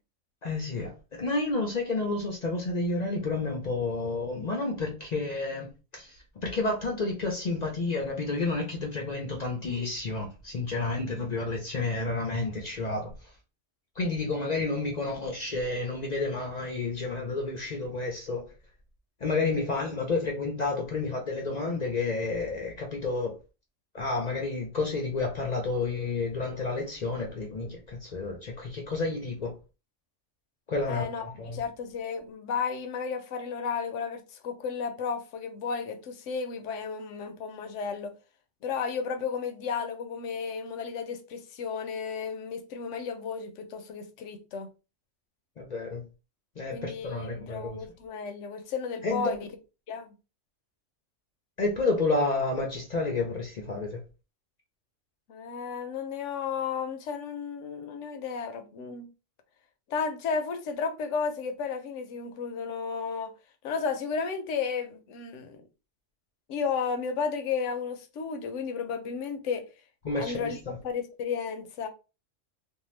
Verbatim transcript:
Eh sì, no, io non lo sai che non lo so, sta cosa degli orali però a me è un po'... ma non perché... perché va tanto di più a simpatia, capito? Io non è che te frequento tantissimo, sinceramente, proprio a lezione raramente ci vado. Quindi dico, magari non mi conosce, non mi vede mai, dice, ma da dove è uscito questo? E magari mi fa, ma tu hai frequentato, oppure mi fa delle domande che, capito, ah, magari cose di cui ha parlato i- durante la lezione, e poi dico, minchia, cazzo, cioè, che cosa gli dico? Quella è una Eh cosa un no, quindi po'. certo se vai magari a fare l'orale con, la pers- con quel prof che vuole che tu segui, poi è un, è un po' un macello. Però io proprio come dialogo, come modalità di espressione, mi esprimo meglio a voce piuttosto che scritto. È vero, è personale Quindi mi come trovo cosa. molto meglio. Quel senno del E, poi, do- di che sia. e poi dopo la magistrale che vorresti fare te? Eh, non ne ho, cioè non, non ne ho idea. proprio. Mm. Ta- cioè, forse troppe cose che poi alla fine si concludono. Non lo so, sicuramente mm, io ho mio padre che ha uno studio, quindi probabilmente andrò lì a Commercialista? fare esperienza.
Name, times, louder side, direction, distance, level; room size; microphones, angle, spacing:
voice 1, 0.4-13.3 14.0-18.4 19.2-23.3 23.9-29.5 30.7-31.6 45.6-46.0 46.6-47.8 49.0-49.3 51.6-54.0 70.0-70.8, left 3 dB, 55° left, 0.5 m, -30 dB
voice 2, 30.9-38.1 38.6-44.7 46.7-49.4 49.9-50.1 55.3-59.1 59.9-63.3 63.6-65.6 66.5-69.6 70.2-71.9, left 6 dB, 75° left, 0.9 m, -33 dB
2.6 x 2.2 x 3.1 m
omnidirectional pair, 1.3 m